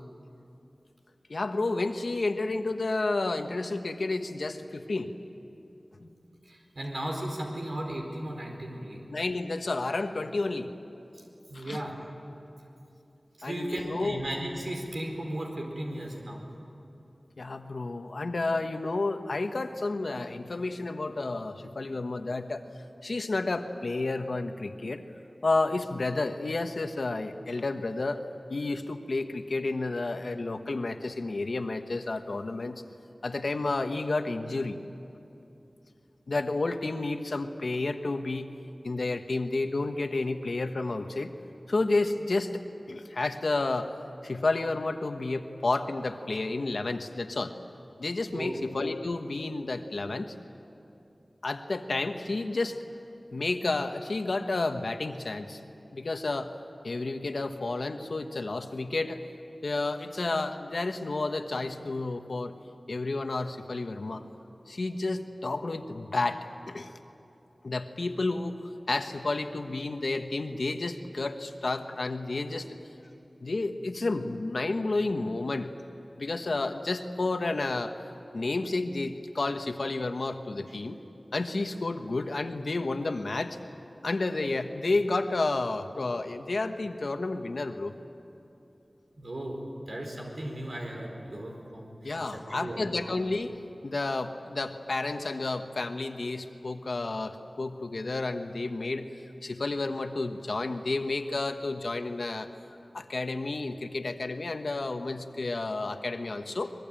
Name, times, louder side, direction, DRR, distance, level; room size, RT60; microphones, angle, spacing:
voice 1, 1.3-5.1 9.1-10.7 11.5-11.8 13.4-14.2 17.4-22.6 23.0-25.0 25.4-28.2 28.5-32.8 33.2-34.8 36.3-38.5 38.8-41.3 41.7-42.6 42.9-43.9 44.2-47.5 48.0-50.3 51.4-52.8 53.3-55.6 55.9-56.5 56.8-59.2 59.6-62.5 62.9-64.2 64.7-66.9 67.6-72.7 73.4-75.7 76.2-77.9 78.3-81.0 81.3-83.6 84.0-87.9 92.0-93.5 93.8-99.1 99.4-102.5 102.9-106.7, left 2 dB, 80° left, 7 dB, 1.3 m, -31 dB
voice 2, 6.0-9.0 11.1-11.2 11.5-12.0 13.4-16.4 48.3-48.6 89.2-93.0, right 1 dB, 75° right, 0 dB, 4.5 m, -36 dB
24.0 x 21.0 x 9.0 m, 2.8 s
wide cardioid pair, 45°, 0 cm